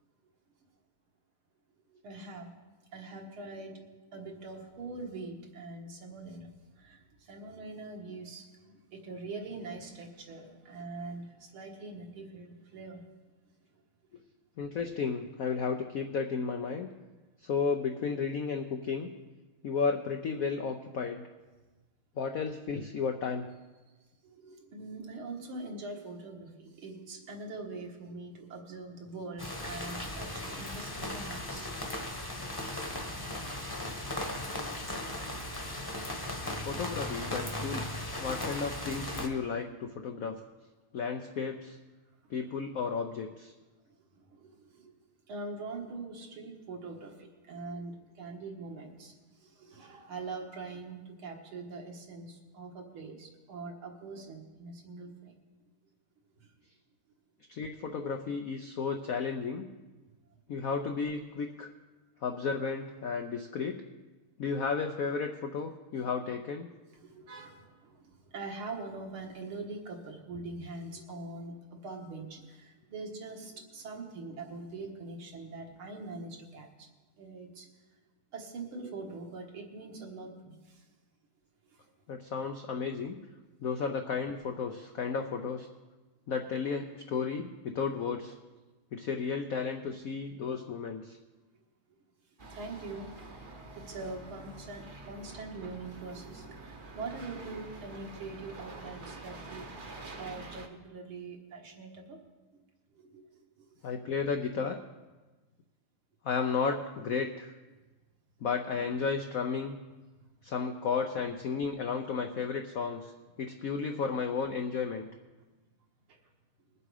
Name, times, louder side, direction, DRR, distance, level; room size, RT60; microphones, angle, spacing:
voice 1, 2.0-2.5 2.9-3.8 4.1-6.5 6.8-13.0 24.3-31.7 44.1-44.9 45.3-49.1 49.6-55.3 65.9-66.1 66.9-68.1 68.3-76.9 77.2-77.7 78.3-80.6 82.8-82.9 92.5-93.1 93.8-99.7 100.2-102.2 103.0-103.2, right 3 dB, 75° right, 1 dB, 2.4 m, -43 dB
voice 2, 14.6-16.9 17.4-19.1 19.6-21.2 22.2-23.5 36.6-37.9 38.2-40.4 40.9-41.8 42.3-43.5 57.5-59.7 60.5-61.7 62.2-63.8 64.4-66.7 82.1-83.2 83.6-85.7 86.3-88.4 88.9-91.2 92.9-93.0 103.8-104.8 106.2-107.5 108.4-109.8 110.4-113.1 113.4-115.1, left 5 dB, 80° left, 5 dB, 0.7 m, -33 dB
sound 1, 29.4-39.3, left 1 dB, 15° left, 0.9 m, -37 dB
sound 2, 92.4-100.7, right 2 dB, 40° right, 0.8 m, -47 dB
21.0 x 7.4 x 4.9 m, 1.2 s
omnidirectional pair, 2.4 m